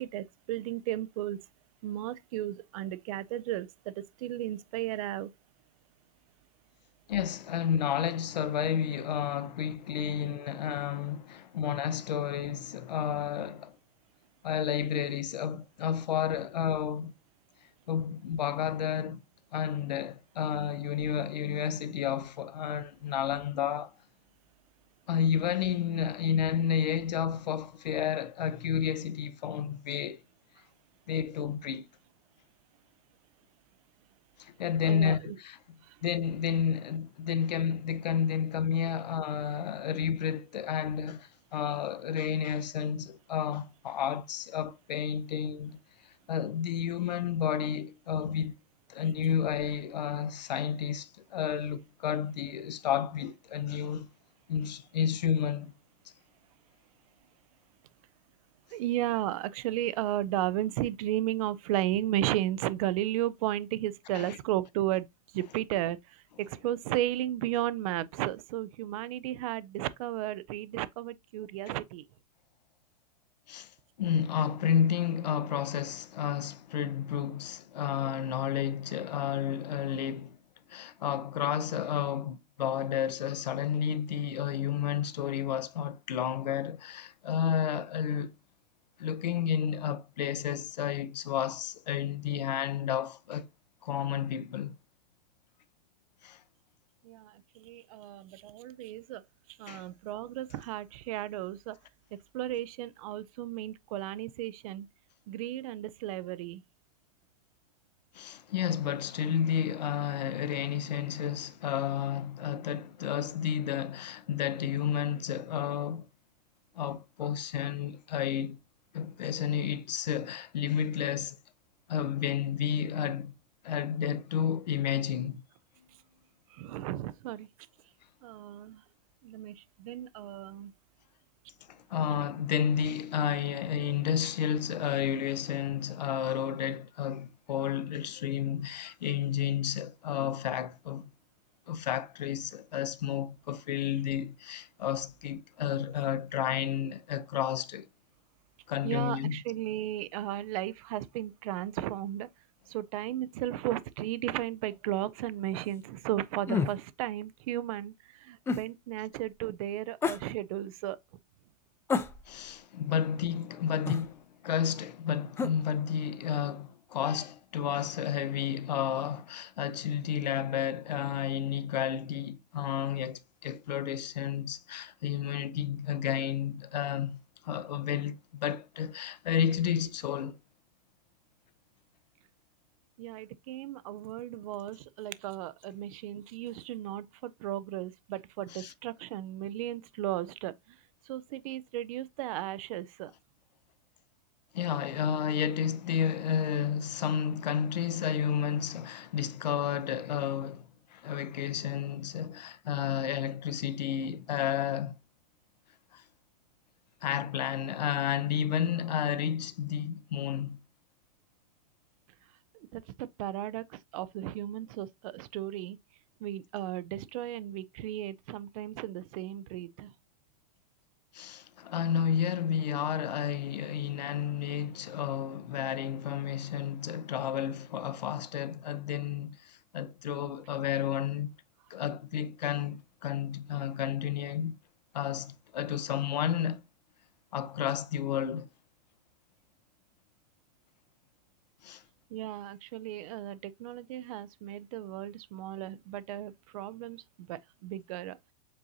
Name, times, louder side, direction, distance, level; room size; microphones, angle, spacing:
voice 1, 0.0-1.4 1.8-5.3 34.8-35.4 35.8-36.0 58.7-65.1 65.3-72.1 97.0-99.2 99.6-101.8 102.3-104.9 105.3-106.6 126.5-127.5 128.2-128.8 129.2-130.7 148.8-152.3 152.7-161.0 183.0-190.5 191.1-193.1 212.5-215.8 216.2-219.9 242.1-247.0 247.3-248.2, right 14 dB, 55° right, 0.4 m, -34 dB
voice 2, 7.1-13.8 14.4-17.1 17.9-19.2 19.5-23.9 25.1-30.2 31.1-31.8 34.4-48.5 48.9-54.1 54.5-55.7 64.1-64.4 73.5-73.7 74.0-80.4 80.7-88.3 89.0-93.5 93.8-94.7 96.2-96.4 99.7-99.8 108.1-116.1 116.8-118.6 118.9-121.4 121.9-123.3 123.6-125.4 131.7-141.1 141.7-147.9 148.7-149.4 162.3-180.4 188.5-188.7 194.5-205.0 205.9-206.0 207.0-210.6 221.1-231.3 231.7-234.6 234.9-236.6 237.3-238.5 241.6-241.8, left 9 dB, 85° left, 0.6 m, -31 dB
sound 1, 156.5-156.8 158.5-158.7 160.0-160.2 161.9-162.5 163.9-164.1 165.4-165.6, left 5 dB, 10° left, 0.4 m, -30 dB
7.4 x 2.6 x 2.7 m
hypercardioid pair, 125°, 21 cm